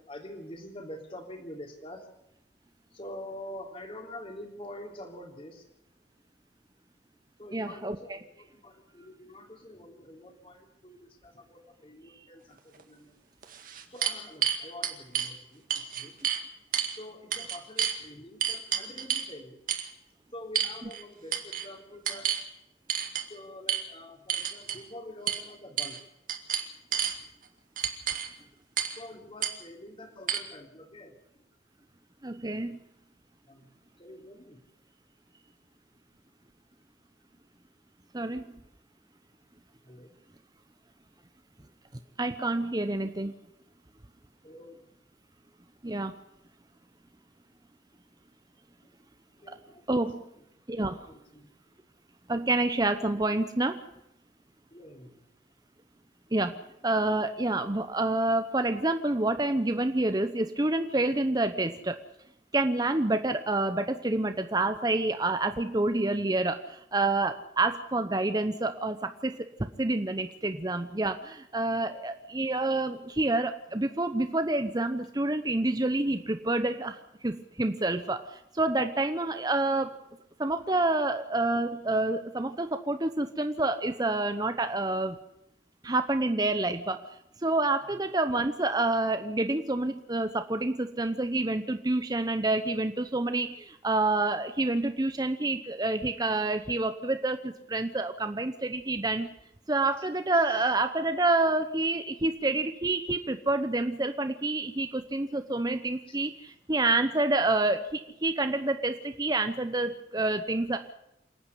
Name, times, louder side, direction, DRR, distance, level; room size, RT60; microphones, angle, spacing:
voice 1, 0.1-2.0 2.9-5.6 7.4-13.1 13.9-15.7 15.9-16.1 16.9-19.6 20.3-22.3 23.3-26.0 28.9-31.2 33.5-33.7 34.0-34.6 39.8-40.1 44.4-44.8 49.4-50.0 50.8-51.5 54.7-55.1 100.5-100.6 106.1-106.2, left 1 dB, 30° left, 3 dB, 3.1 m, -46 dB
voice 2, 7.5-8.2 20.8-20.9 32.2-32.8 38.1-38.5 42.2-43.3 45.8-46.1 49.5-49.6 49.9-50.2 50.7-51.1 52.3-53.8 56.3-62.0 62.5-69.5 69.8-79.9 80.4-85.2 85.8-87.0 87.4-99.3 99.7-110.9, right 2 dB, 20° right, 8 dB, 0.9 m, -28 dB
sound 1, 12.8-12.9 13.4-15.3 15.7-16.4 16.7-17.0 17.3-18.0 18.4-19.3 19.7-19.9 20.6-21.0 21.3-21.7 22.1-22.4 22.9-23.3 23.7-23.8 24.3-24.8 25.3-25.4 25.8-26.0 26.3-27.2 27.8-28.3 28.8-29.0 29.4-29.5 30.3-30.4, right 9 dB, 50° right, 2.0 m, -30 dB
27.5 x 9.5 x 9.9 m, 0.81 s
head